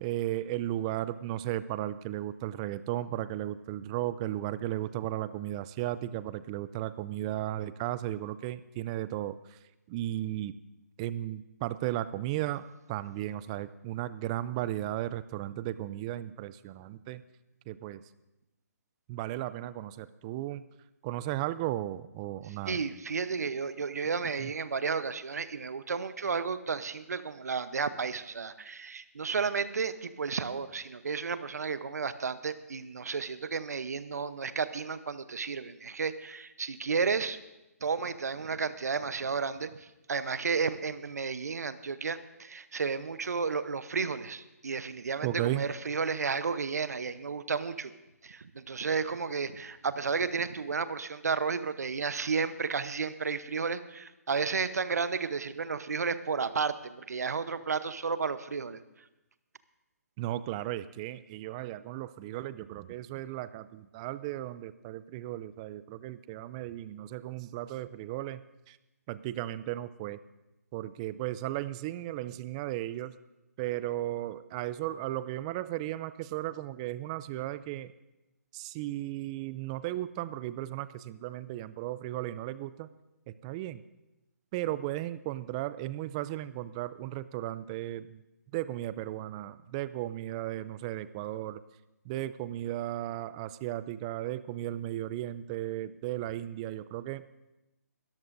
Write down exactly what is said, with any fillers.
eh, el lugar, no sé, para el que le gusta el reggaetón, para el que le gusta el rock, el lugar que le gusta para la comida asiática, para el que le gusta la comida de casa, yo creo que tiene de todo. Y en parte de la comida también, o sea, hay una gran variedad de restaurantes de comida impresionante que pues vale la pena conocer. ¿Tú conoces algo o, o nada? Sí, fíjate que yo, yo, yo he ido a Medellín en varias ocasiones y me gusta mucho algo tan simple como la bandeja paisa. O sea, no solamente tipo el sabor, sino que yo soy una persona que come bastante y no sé, siento que en Medellín no, no escatiman cuando te sirven. Es que si quieres, toma y te dan una cantidad demasiado grande. Además que en, en Medellín, en Antioquia, se ven mucho lo- los frijoles y Ok, definitivamente comer frijoles es algo que llena y a mí me gusta mucho. Entonces es como que a pesar de que tienes tu buena porción de arroz y proteína, siempre, casi siempre hay frijoles. A veces es tan grande que te sirven los frijoles por aparte, porque ya es otro plato solo para los frijoles. no, claro, y es que ellos allá con los frijoles, yo creo que eso es la capital de donde está el frijol. O sea, yo creo que el que va a Medellín y no se come un plato de frijoles, prácticamente no fue, porque pues esa es la insignia, la insignia de ellos, pero a eso, a lo que yo me refería más que todo era como que es una ciudad de que si no te gustan, porque hay personas que simplemente ya han probado frijoles y no les gusta, está bien, pero puedes encontrar, es muy fácil encontrar un restaurante de comida peruana, de comida de, no sé, de Ecuador, de comida asiática, de comida del Medio Oriente, de la India. Yo creo que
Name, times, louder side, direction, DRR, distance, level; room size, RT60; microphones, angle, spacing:
voice 1, 0.0-9.6 9.9-10.5 11.0-12.6 12.9-17.2 17.7-18.0 19.1-20.6 21.0-22.8 24.4-24.5 45.2-45.7 60.2-68.4 68.7-68.8 69.1-70.2 70.7-73.1 73.6-77.9 78.5-82.9 83.3-83.8 84.5-88.2 88.5-91.6 92.1-97.2, right 14 dB, 20° right, 15 dB, 0.4 m, -35 dB
voice 2, 22.5-37.4 37.8-47.9 48.2-58.8, right 5 dB, 70° right, 13 dB, 0.9 m, -32 dB
21.5 x 13.0 x 2.6 m, 0.97 s
figure-of-eight pair, 145°, 9 cm